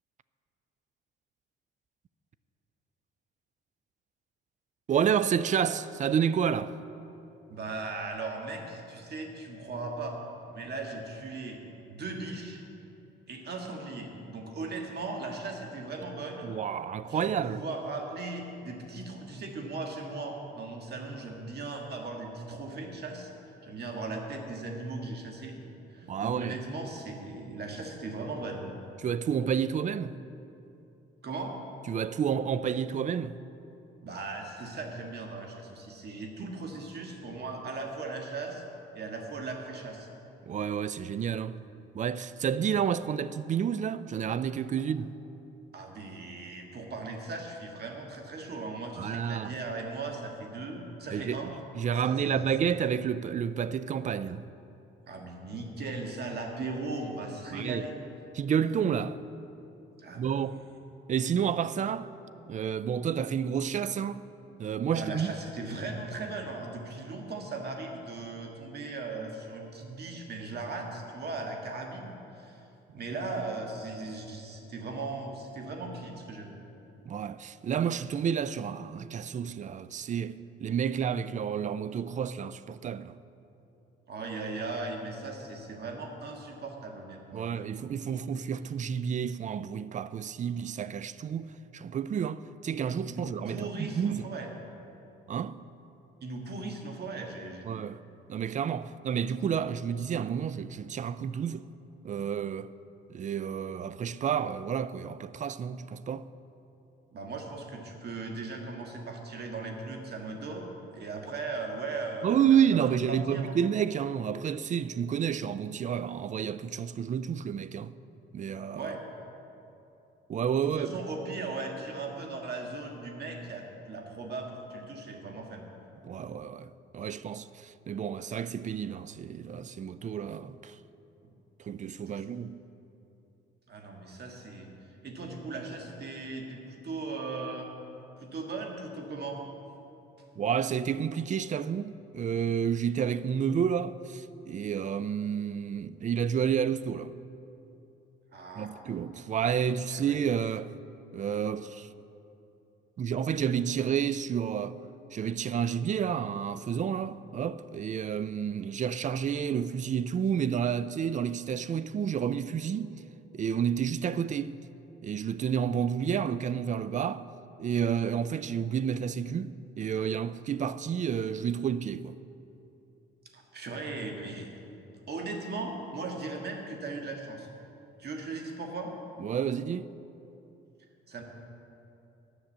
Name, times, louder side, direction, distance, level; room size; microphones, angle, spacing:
voice 1, 4.9-6.8 16.4-17.6 26.0-26.6 29.0-30.2 31.9-33.4 40.5-41.6 41.9-45.1 49.0-49.6 51.1-54.5 57.5-57.8 58.3-59.2 60.1-60.6 61.1-62.1 62.5-64.2 64.6-65.3 77.1-83.2 87.3-94.3 95.3-95.6 97.6-98.0 98.3-101.7 102.0-102.7 103.1-106.3 112.2-117.9 118.3-118.9 120.3-121.0 126.0-130.8 131.6-132.6 140.4-147.1 148.6-150.7 151.1-151.9 153.0-154.8 155.1-162.9 163.3-164.6 165.0-167.2 167.6-172.2 179.2-179.9, right 8 dB, 40° right, 0.4 m, -30 dB
voice 2, 7.5-10.2 10.5-11.6 11.9-12.6 13.3-16.5 17.1-25.6 25.9-28.7 31.2-31.5 34.0-38.6 38.9-40.1 45.7-51.5 52.0-52.5 55.1-57.9 60.0-60.3 64.9-72.6 72.9-76.6 84.1-87.7 88.1-88.2 93.1-94.5 96.2-97.8 107.1-110.7 110.9-112.6 112.9-113.6 118.8-119.0 120.6-125.6 131.2-131.3 132.1-132.2 133.7-134.7 135.0-137.7 138.2-139.4 148.3-148.7 150.0-150.1 173.3-174.5 175.1-177.5 178.0-178.9 181.1-181.2, right 3 dB, 55° right, 1.6 m, -38 dB
10.5 x 6.4 x 7.3 m
cardioid pair, 90°, 20 cm